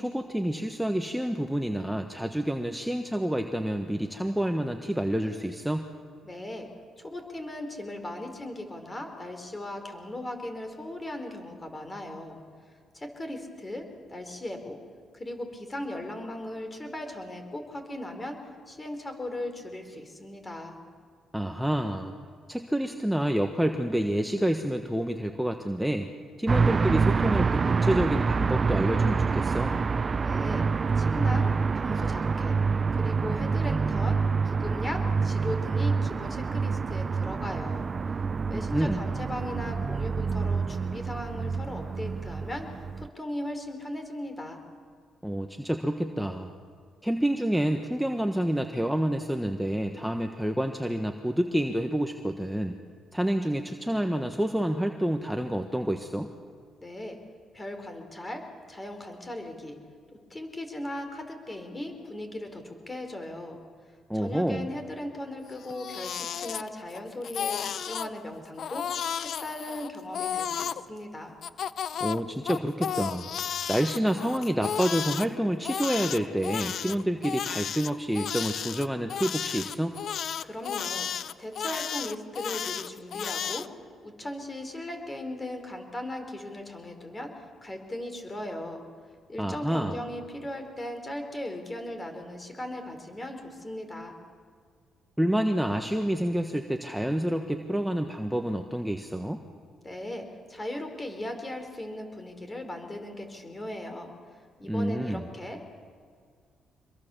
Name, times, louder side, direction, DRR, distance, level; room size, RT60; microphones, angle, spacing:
voice 1, 0.0-5.9 21.3-22.1 22.5-26.1 26.4-29.8 38.5-39.0 45.2-46.5 47.0-52.8 53.1-56.3 64.1-64.7 72.0-73.3 73.7-80.0 89.4-90.0 95.2-99.4 104.7-105.2, right 1 dB, 5° right, 4 dB, 1.3 m, -28 dB
voice 2, 6.2-6.7 7.0-12.4 12.9-14.8 15.1-20.8 30.2-30.7 31.0-32.6 32.9-37.9 38.5-44.6 56.8-57.2 57.5-59.8 60.1-63.6 64.1-71.4 80.4-81.1 81.4-88.8 89.3-94.2 99.8-104.1 104.6-105.6, left 1 dB, 20° left, 5 dB, 4.1 m, -38 dB
sound 1, 26.5-43.1, right 5 dB, 35° right, 0.5 m, -27 dB
Crying sobbing, 65.5-67.0 67.2-68.1 68.6-70.8 71.4-75.3 75.6-83.7, left 8 dB, 65° left, 0.7 m, -33 dB
25.5 x 22.0 x 7.0 m, 2.1 s
cardioid pair, 90°, 0 cm